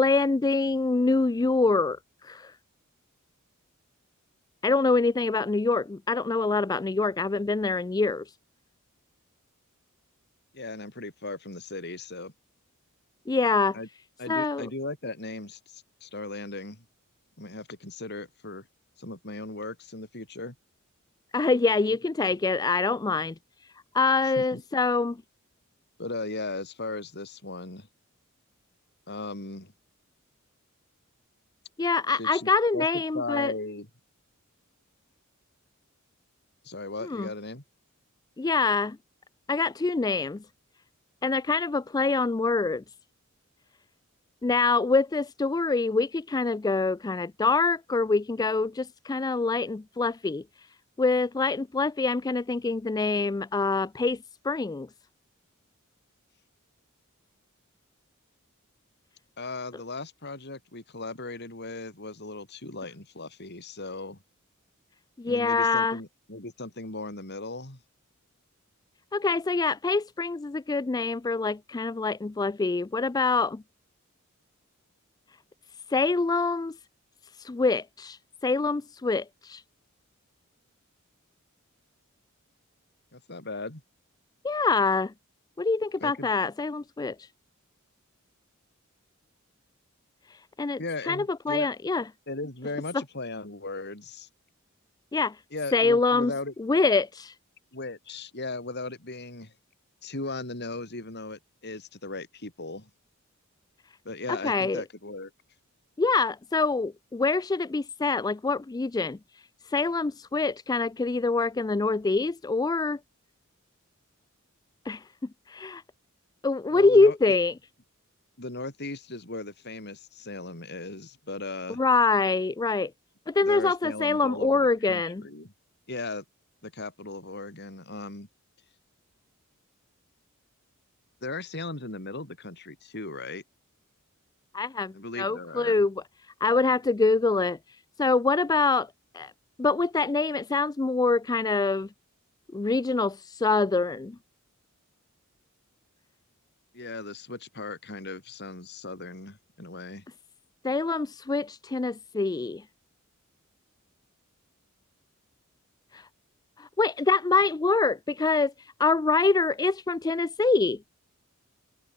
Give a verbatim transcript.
Landing, New York. I don't know anything about New York. I don't know a lot about New York. I haven't been there in years. Yeah, and I'm pretty far from the city, so. Yeah. I, I, so, do, I do like that name, Star Landing. I might have to consider it for some of my own works in the future. Uh, yeah, you can take it. I don't mind. Uh, so. But uh, yeah, as far as this one, um. Yeah, I, I got a name, but. Sorry, what? Hmm. You got a name? Yeah, I got two names, and they're kind of a play on words. Now, with this story, we could kind of go kind of dark, or we can go just kind of light and fluffy. With light and fluffy, I'm kind of thinking the name uh, Pace Springs. Uh, the last project we collaborated with was a little too light and fluffy, so yeah, maybe something, maybe something more in the middle. Okay, so yeah, Pace Springs is a good name for like kind of light and fluffy. What about Salem's Switch? Salem Switch. That's not bad. Yeah. What do you think about could... that? Salem Switch. And it's yeah, kind and, of a play yeah, on, yeah. It is very much a play on words. Yeah. yeah Salem's it, Witch. Witch. Yeah, without it being too on the nose, even though it is to the right people. But yeah, okay. I think that could work. Yeah. So where should it be set? Like what region? Salem Switch kind of could either work in the Northeast or what well, do you no think? The Northeast is where the famous Salem is, but uh right, right. But then there's also Salem, Salem Oregon. Yeah, the capital of Oregon. Um there are Salems in the middle of the country too, right? I have I no clue. Are. I would have to Google it. So what about, but with that name, it sounds more kind of regional Southern. Yeah, the switch part kind of sounds Southern in a way. Salem Switch, Tennessee. Wait, that might work because our writer is from Tennessee.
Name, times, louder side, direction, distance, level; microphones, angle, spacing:
voice 1, 0.0-2.0 2.2-2.5 4.6-8.2 13.3-13.8 14.3-14.6 21.3-23.3 23.9-25.2 31.8-33.5 37.1-37.3 38.4-39.0 39.5-40.4 41.2-42.8 44.4-50.4 51.0-54.2 54.4-54.9 65.2-66.0 69.1-73.6 75.9-76.7 77.4-79.6 84.4-85.1 85.6-87.3 90.6-90.8 91.1-92.0 95.1-95.4 95.7-96.3 96.6-97.3 104.4-104.8 106.0-109.2 109.7-113.0 114.9-115.0 115.5-115.8 116.4-117.5 121.8-122.9 123.3-125.2 134.5-135.9 136.4-137.6 138.0-138.9 139.1-139.3 139.6-141.9 142.5-144.2 150.6-152.6 155.9-156.1 156.6-160.8, left 3 dB, 20° left, 0.3 m, -25 dB
voice 2, 10.5-12.3 13.7-13.9 14.2-16.8 17.4-18.7 19.0-20.5 24.4-24.6 26.0-27.9 29.1-29.7 32.2-32.9 33.1-33.9 36.6-37.6 59.4-64.2 65.3-67.8 83.1-83.8 86.0-86.3 90.8-91.7 92.3-94.3 95.5-96.5 97.7-99.5 100.0-102.9 104.0-105.3 116.7-117.1 118.4-121.8 123.4-125.5 125.9-126.2 126.6-128.3 131.2-133.4 134.9-135.8 146.7-150.0, left 2 dB, 50° left, 5.2 m, -37 dB
head